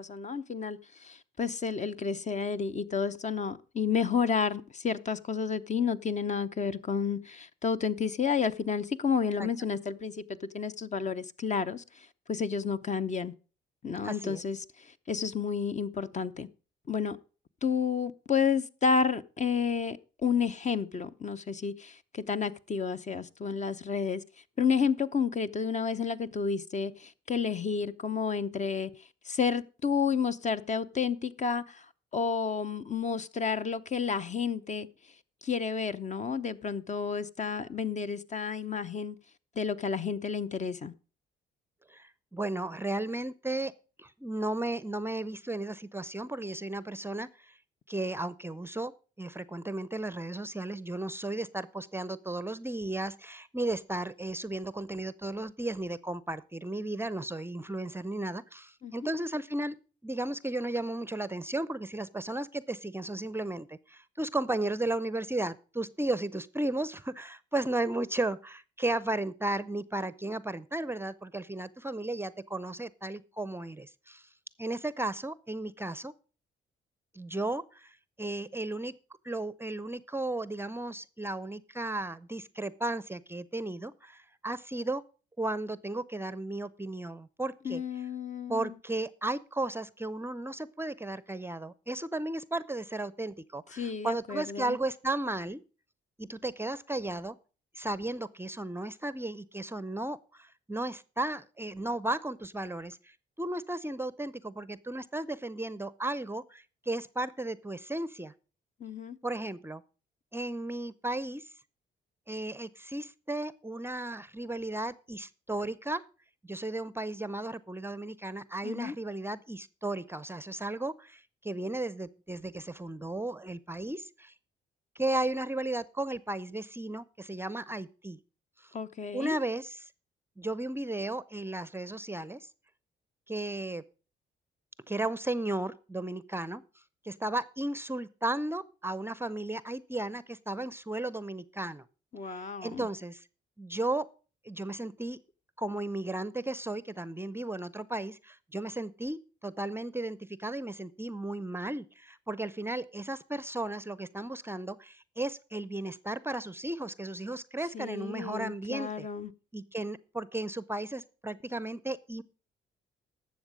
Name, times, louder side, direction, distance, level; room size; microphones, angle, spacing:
voice 1, 0.0-10.2 10.5-13.3 13.8-14.6 15.1-16.5 16.9-17.2 17.6-24.2 24.6-28.9 29.3-31.9 32.1-34.9 35.4-39.2 39.6-40.9 58.8-59.1 87.6-88.7 93.7-94.8 108.8-109.2 118.6-118.9 128.7-129.4 142.1-142.9 157.7-159.3, left 6 dB, 35° left, 0.7 m, -31 dB
voice 2, 14.0-14.4 41.9-43.7 44.0-47.6 47.9-48.9 49.2-59.8 60.0-74.3 74.6-76.1 77.1-79.0 79.2-85.0 85.4-87.8 88.5-95.6 96.2-97.4 97.7-108.3 109.2-109.8 110.3-111.5 112.3-116.0 116.4-124.3 125.0-128.2 128.6-128.7 129.1-129.9 130.4-132.5 133.3-133.8 134.9-136.6 137.0-141.9 142.2-143.2 143.6-144.1 144.4-145.2 145.6-159.1 159.5-162.2, right 2 dB, 10° right, 0.5 m, -35 dB
12.0 x 7.4 x 5.1 m
cardioid pair, 90°, 20 cm